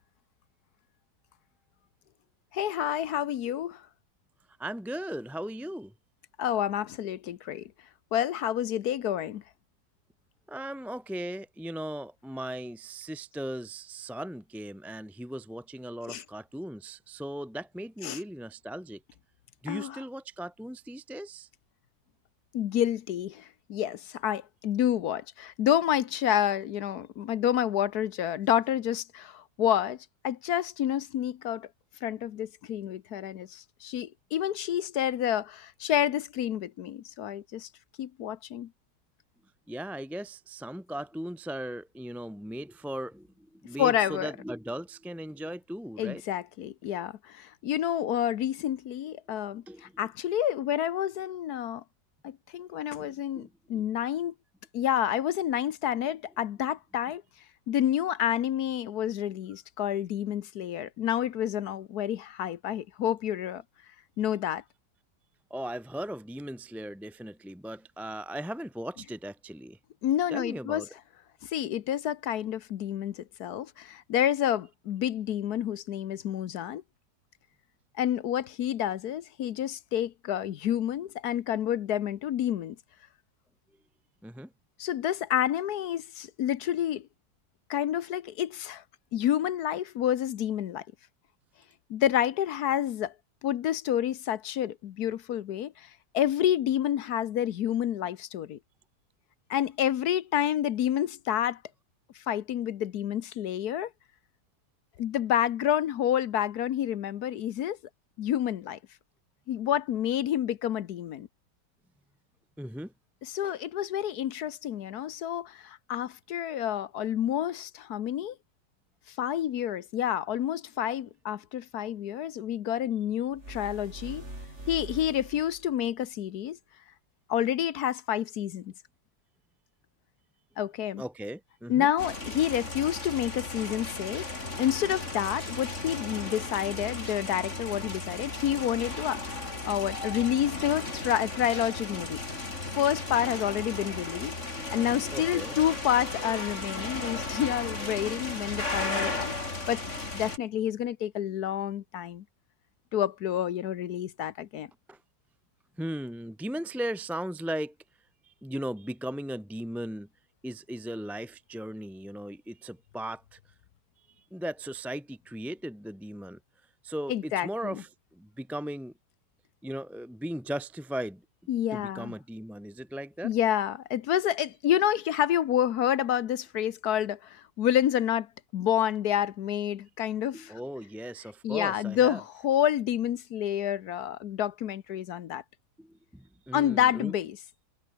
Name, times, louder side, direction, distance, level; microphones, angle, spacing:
voice 1, 2.5-3.8 6.4-7.7 8.1-9.4 16.1-16.2 18.0-18.2 19.7-20.0 22.5-30.0 30.2-31.7 32.0-37.7 38.0-38.7 43.8-44.3 46.0-51.8 52.2-54.3 54.7-57.2 57.7-63.6 64.2-64.6 70.0-70.8 71.4-76.8 78.0-82.8 84.8-87.1 87.7-88.8 89.1-90.8 91.9-93.1 93.4-98.6 99.5-101.6 102.1-103.9 105.0-107.8 108.2-108.8 109.5-111.3 113.2-118.4 119.1-124.2 124.7-126.6 127.3-128.7 130.6-131.0 131.7-134.2 134.6-142.2 142.7-149.8 150.1-152.2 152.9-154.7 167.1-167.8 171.5-172.1 173.2-180.6 181.4-185.4 186.5-187.4, left 11 dB, 65° left, 1.3 m, -29 dB
voice 2, 4.6-5.9 10.5-19.0 19.6-21.5 39.7-46.2 49.7-49.9 53.0-53.9 65.5-69.8 70.3-70.9 84.2-84.5 112.6-112.9 113.4-113.6 131.0-131.9 145.1-145.6 154.9-155.0 155.8-157.7 158.2-160.1 160.4-163.4 164.2-166.4 166.8-168.9 169.6-171.2 171.7-173.3 180.3-182.2 185.8-187.1, right 1 dB, ahead, 0.8 m, -37 dB
sound 1, 123.3-125.7, right 2 dB, 40° right, 6.5 m, -42 dB
sound 2, 132.0-150.4, left 2 dB, 40° left, 4.2 m, -35 dB
omnidirectional pair, 1.9 m